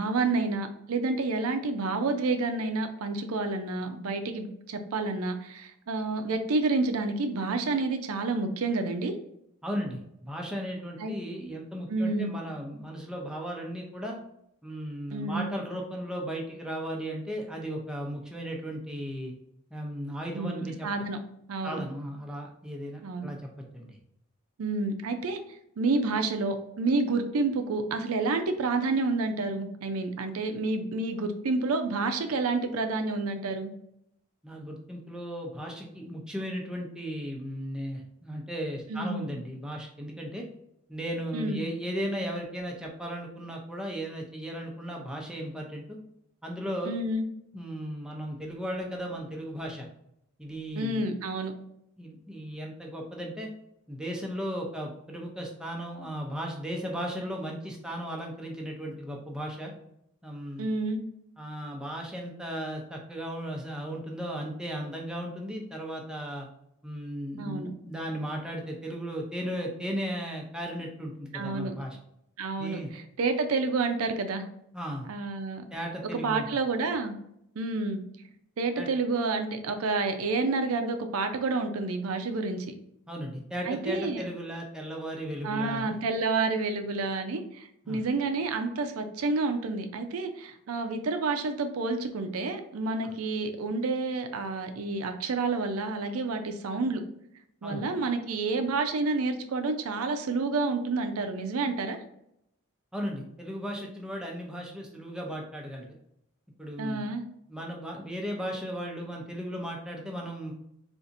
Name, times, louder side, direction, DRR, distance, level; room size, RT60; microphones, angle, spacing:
voice 1, 0.0-9.1 11.0-11.2 11.9-12.4 15.1-15.5 20.4-21.2 21.5-21.8 23.0-23.3 24.6-25.4 25.8-33.7 38.9-39.3 41.3-41.6 46.8-47.3 50.8-51.5 60.6-61.0 67.4-67.7 71.3-71.7 72.4-74.4 75.1-75.7 76.2-77.2 77.6-78.0 78.6-82.8 83.6-84.2 85.4-97.0 97.6-102.0 106.8-107.2, right 3 dB, 80° right, 7 dB, 0.5 m, -29 dB
voice 2, 9.6-14.2 14.6-19.3 19.7-20.9 21.6-23.4 23.7-24.0 34.4-40.4 40.9-46.0 46.4-46.9 47.5-49.9 50.4-51.1 52.0-53.5 53.9-59.7 60.2-60.7 61.4-66.5 66.8-72.0 72.6-72.9 74.7-75.1 75.7-76.5 78.8-78.9 83.1-86.0 87.9-88.0 93.0-93.1 97.6-97.8 102.9-106.0 106.6-107.0 107.5-110.5, equal, 5° right, -1 dB, 0.5 m, -36 dB
4.1 x 2.5 x 2.5 m, 0.77 s
head